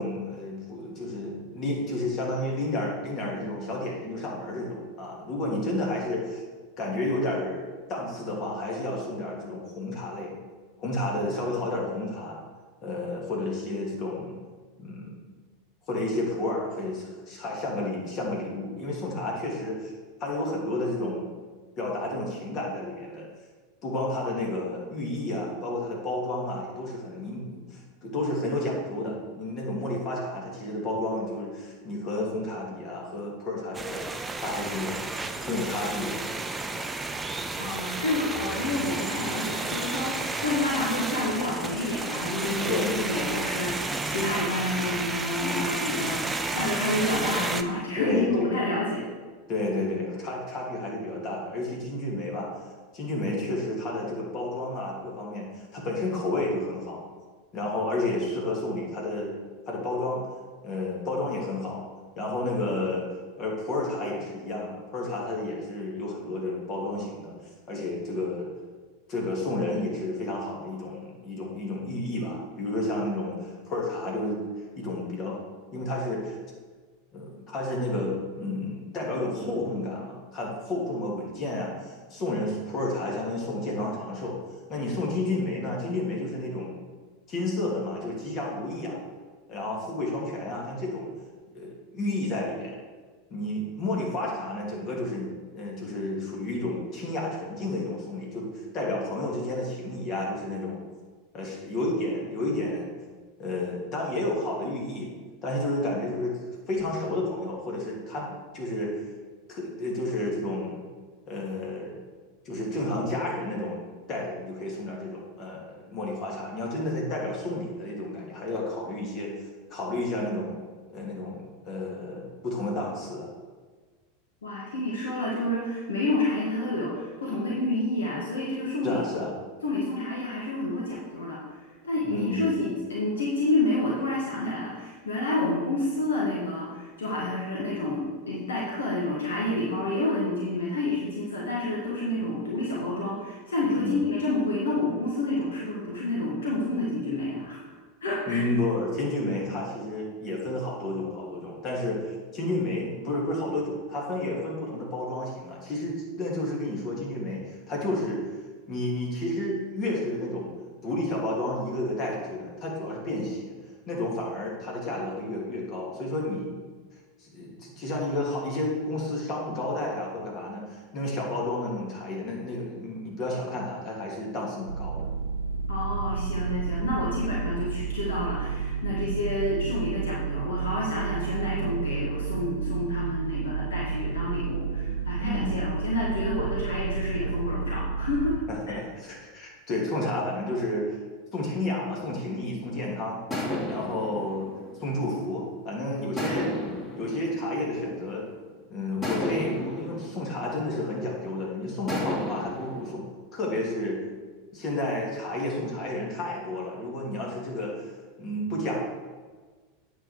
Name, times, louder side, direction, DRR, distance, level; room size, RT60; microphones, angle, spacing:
voice 1, 0.0-6.4 6.8-10.3 10.8-12.4 12.8-14.4 14.8-15.2 15.9-19.9 20.2-21.3 21.8-23.3 23.8-36.2 42.7-42.9 48.0-48.5 49.5-52.5 52.9-57.0 57.5-59.4 59.7-60.3 60.6-61.8 62.2-63.0 63.4-67.3 67.7-68.5 69.1-74.4 74.8-75.4 75.7-76.4 77.1-84.4 84.7-86.7 87.3-89.0 89.5-91.1 91.5-92.8 93.3-100.8 101.3-102.9 103.4-105.1 105.4-109.0 109.5-110.9 111.3-111.9 112.4-113.8 114.1-119.3 119.7-120.6 120.9-123.3 128.8-129.3 132.0-132.4 143.8-143.9 148.3-158.3 158.7-160.5 160.8-163.6 163.9-166.5 167.2-175.1 179.1-179.2 185.2-185.7 188.5-191.0 191.3-193.2 193.7-194.5 194.8-196.5 196.9-198.3 198.7-203.1 203.3-204.0 204.5-208.8, left 2 dB, 40° left, -2 dB, 2.8 m, -31 dB
sound 1, 33.7-47.6, right 3 dB, 10° right, 0.6 m, -32 dB
voice 2, 37.6-49.0 124.4-129.0 129.6-131.4 131.8-147.7 148.0-148.4 175.7-188.8, left 2 dB, 75° left, -4 dB, 1.7 m, -29 dB
sound 2, 174.7-188.4, right 5 dB, 90° right, 0.4 m, -30 dB
sound 3, 193.3-195.6 196.2-198.3 199.0-201.3 201.9-202.9, left 1 dB, 20° left, 3.0 m, -34 dB
8.8 x 5.0 x 6.6 m, 1.4 s
figure-of-eight pair, 85°, 0 cm